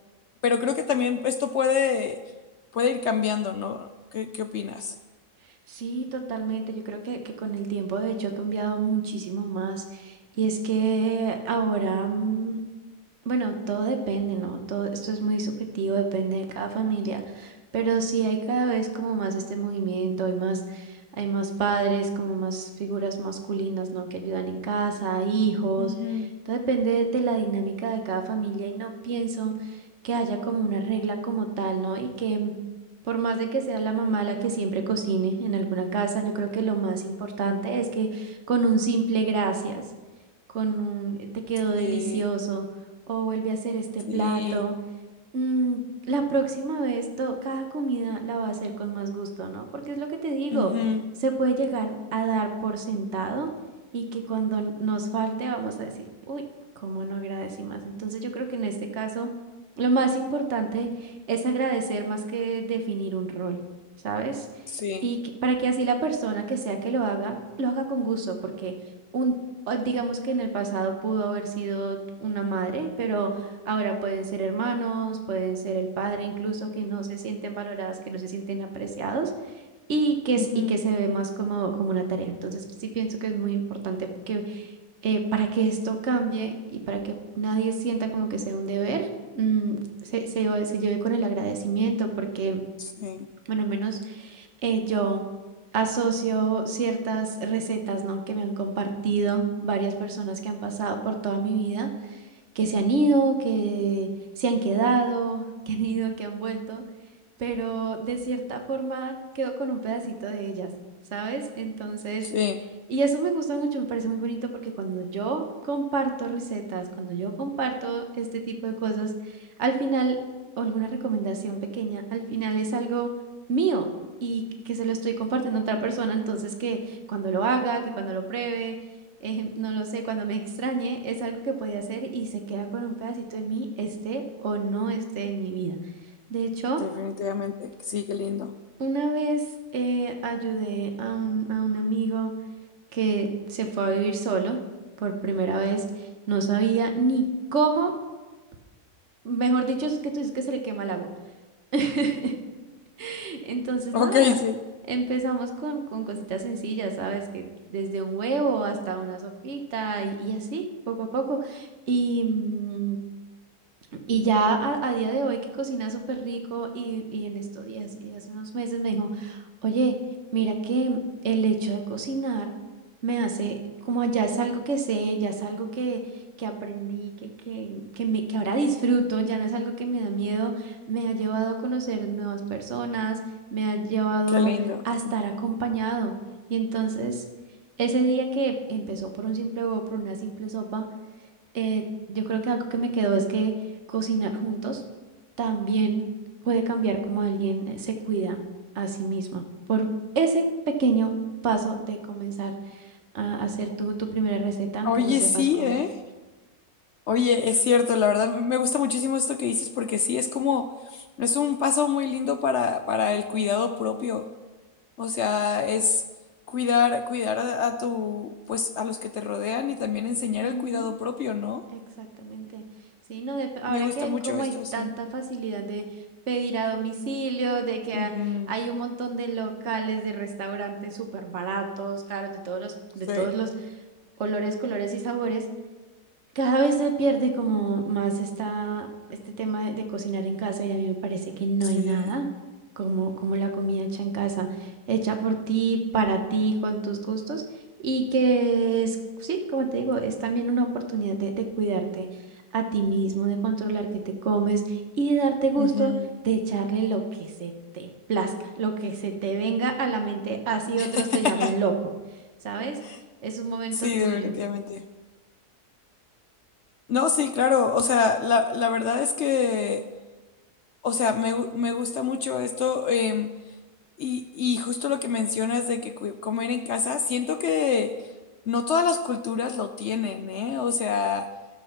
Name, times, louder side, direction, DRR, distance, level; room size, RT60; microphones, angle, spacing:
voice 1, 0.4-2.2 2.7-4.9 25.8-26.3 41.8-42.2 44.1-44.6 50.5-51.0 64.7-65.1 80.3-80.8 92.8-93.3 112.2-112.6 136.8-138.5 153.9-154.6 184.3-185.1 204.8-206.0 207.1-214.3 215.0-216.0 216.5-221.6 223.7-224.9 227.9-228.6 233.1-233.3 241.7-242.2 255.6-256.1 260.8-261.5 262.8-263.0 263.7-264.8 266.9-269.8 270.8-273.3 274.0-277.9 278.5-281.3, left 6 dB, 70° left, 9 dB, 0.6 m, -26 dB
voice 2, 5.7-12.6 13.2-26.2 26.5-29.8 30.0-32.5 33.0-39.8 40.5-41.2 41.5-42.7 43.1-44.7 45.3-45.8 46.1-50.7 51.2-53.5 53.9-55.9 56.3-56.4 56.8-59.3 59.8-63.6 64.0-64.4 65.0-68.7 69.1-69.3 69.7-73.3 73.6-79.3 79.9-84.7 85.0-89.1 89.3-92.6 93.5-95.2 95.7-102.2 102.5-104.1 104.4-106.8 107.4-110.7 111.1-112.2 112.9-120.2 120.6-123.1 123.5-123.9 124.2-128.7 129.2-135.8 136.3-136.8 138.8-139.4 139.7-142.3 142.9-144.6 145.0-147.2 147.5-147.9 149.2-151.1 151.7-152.3 153.0-154.4 154.9-163.0 164.1-169.9 170.3-171.0 171.2-172.5 173.0-173.5 173.8-176.0 176.4-183.2 183.5-184.5 184.8-186.1 186.5-187.2 187.8-190.9 191.5-193.5 193.9-194.8 195.4-196.0 196.4-198.4 198.7-199.4 199.7-199.9 200.1-200.4 200.8-201.1 201.4-202.9 203.1-205.8 220.4-220.9 221.7-222.6 223.1-225.8 226.3-228.1 228.5-233.5 234.2-235.4 236.3-238.9 239.4-242.3 242.8-247.4 247.8-252.1 252.5-255.9 256.2-261.7 262.4-262.7 263.2-264.3, right 4 dB, 50° right, 5 dB, 1.3 m, -27 dB
13.0 x 6.3 x 5.8 m, 1.2 s
omnidirectional pair, 1.7 m